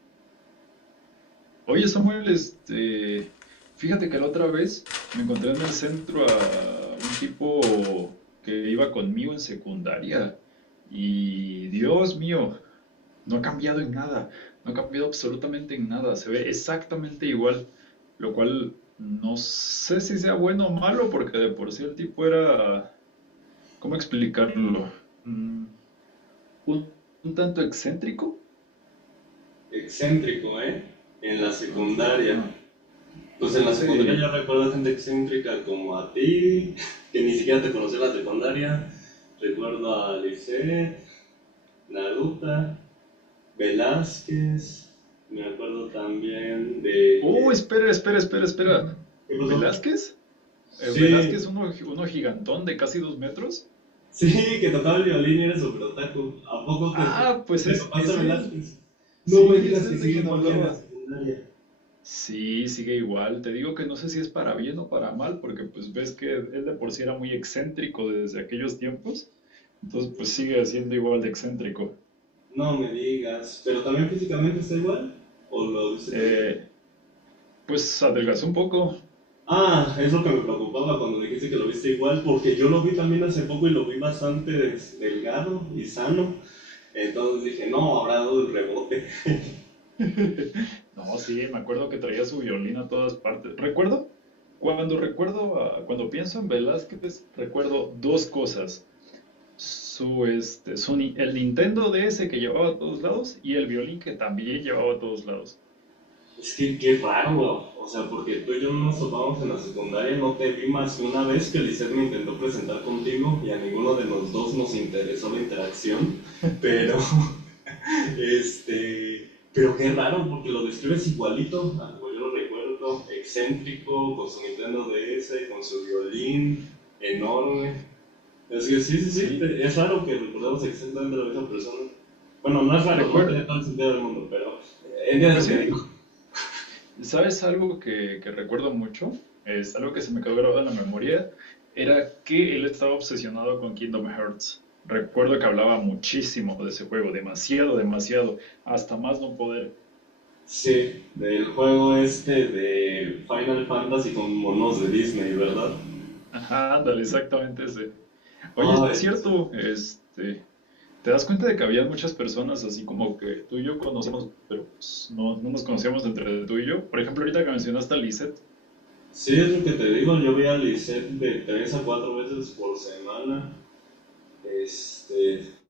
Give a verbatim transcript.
Oye Samuel, este, fíjate que la otra vez me encontré en el centro a un tipo que iba conmigo en secundaria y Dios mío, no ha cambiado en nada, no ha cambiado absolutamente en nada, se ve exactamente igual, lo cual no sé si sea bueno o malo porque de por sí el tipo era, ¿cómo explicarlo? Mm, un, un tanto excéntrico. Excéntrico, ¿eh? En la secundaria. Ajá. Pues en la secundaria Sí. ya recuerdo gente excéntrica como a ti, que ni siquiera te conocí en la secundaria. Recuerdo a Lisette, Naruta, Velázquez. Me acuerdo también Oh, de... espera, espera, espera, espera. ¿Qué pasó? ¿Velázquez? Eh, ¿Velázquez, Sí, uno, uno gigantón de casi dos metros? sí, que tocaba el violín y eres súper otaku. ¿A poco te, Ah, pues te es, topaste a es él. Velázquez? No me Sí, es digas que el de sigue quien igual que en la hablaba. secundaria. Sí, sigue igual. Te digo que no sé si es para bien o para mal, porque pues ves que él de por sí era muy excéntrico desde aquellos tiempos. Entonces pues sigue siendo igual de excéntrico. No me digas, pero también físicamente está igual, ¿o lo viste cambiar? Eh, pues adelgazó un poco. Ah, es lo que me preocupaba cuando me dijiste que lo viste igual, porque yo lo vi también hace poco y lo vi bastante des- delgado y sano. Entonces dije, no, habrá dado el rebote. No, sí, me acuerdo que traía su violín a todas partes. Recuerdo, cuando recuerdo, a- cuando pienso en Velázquez, recuerdo dos cosas. Su, este, su ni- el Nintendo D S que llevaba a todos lados y el violín que también llevaba a todos lados. Es que qué raro, o sea, porque tú y yo no nos topamos en la secundaria, no te vi más que una vez que Lisette me intentó presentar contigo y a ninguno de los dos nos interesó la interacción, pero, este, pero qué raro, porque lo describes igualito, a como yo lo recuerdo, excéntrico, con su Nintendo D S, con su violín, enorme. Es que sí, sí, sí, Sí, te- es raro que recordemos exactamente la misma persona. Bueno, no es raro, no tiene recuerdo. todo el sentido del mundo, pero entiendes Pues lo que sí, digo. ¿sabes algo que, que recuerdo mucho? Es algo que se me quedó grabado en la memoria. Era que él estaba obsesionado con Kingdom Hearts. Recuerdo que hablaba muchísimo de ese juego, demasiado, demasiado, hasta más no poder. Sí, del juego este de Final Fantasy con monos de Disney, ¿verdad? Ajá, ándale, exactamente ese. Oye, es Ay, cierto, este, ¿te das cuenta de que había muchas personas así como que tú y yo conocemos, pero pues, no, no nos conocíamos entre tú y yo? Por ejemplo, ahorita que mencionaste a Lisette. sí, es lo que te digo, yo veía a Lisette de tres a cuatro veces por semana. Este,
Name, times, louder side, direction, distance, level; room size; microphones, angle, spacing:
voice 1, 1.7-3.3 3.8-4.8 5.1-8.1 8.4-10.3 10.9-12.6 13.3-17.6 18.2-18.7 19.0-22.9 23.8-25.0 25.2-25.7 26.7-26.9 27.2-28.3 31.7-31.9 32.3-32.5 33.8-34.2 47.2-48.8 49.4-50.1 50.8-53.6 56.9-58.5 59.4-60.7 62.0-69.2 69.9-71.9 76.1-76.6 77.7-79.0 90.0-94.0 94.6-98.8 99.6-105.5 116.4-116.9 129.1-129.4 132.9-133.4 135.3-135.7 136.7-139.2 139.5-144.5 144.8-149.7 156.3-157.9 158.4-160.4 161.0-168.3, right 1 dB, 80° right, 0.7 m, -25 dB
sound 1, 2.8-2.9 3.1-3.7 4.3-4.4 4.6-7.3 7.6-8.0 8.8-9.1, left 7 dB, 65° left, 0.4 m, -36 dB
voice 2, 29.7-30.9 31.2-32.6 33.4-39.0 39.4-41.2 41.9-42.8 43.6-44.8 45.3-47.5 48.7-48.9 49.3-49.7 50.7-51.4 54.2-57.2 57.7-58.7 59.3-61.4 70.1-70.5 72.5-75.2 75.5-76.4 79.5-89.6 91.0-91.3 106.4-119.3 119.5-126.7 127.0-127.8 128.5-131.9 132.4-135.8 136.3-136.8 150.5-156.6 158.6-159.0 169.1-173.6 174.4-175.5, right 1 dB, 25° right, 0.4 m, -24 dB
2.6 x 2.1 x 3.2 m
head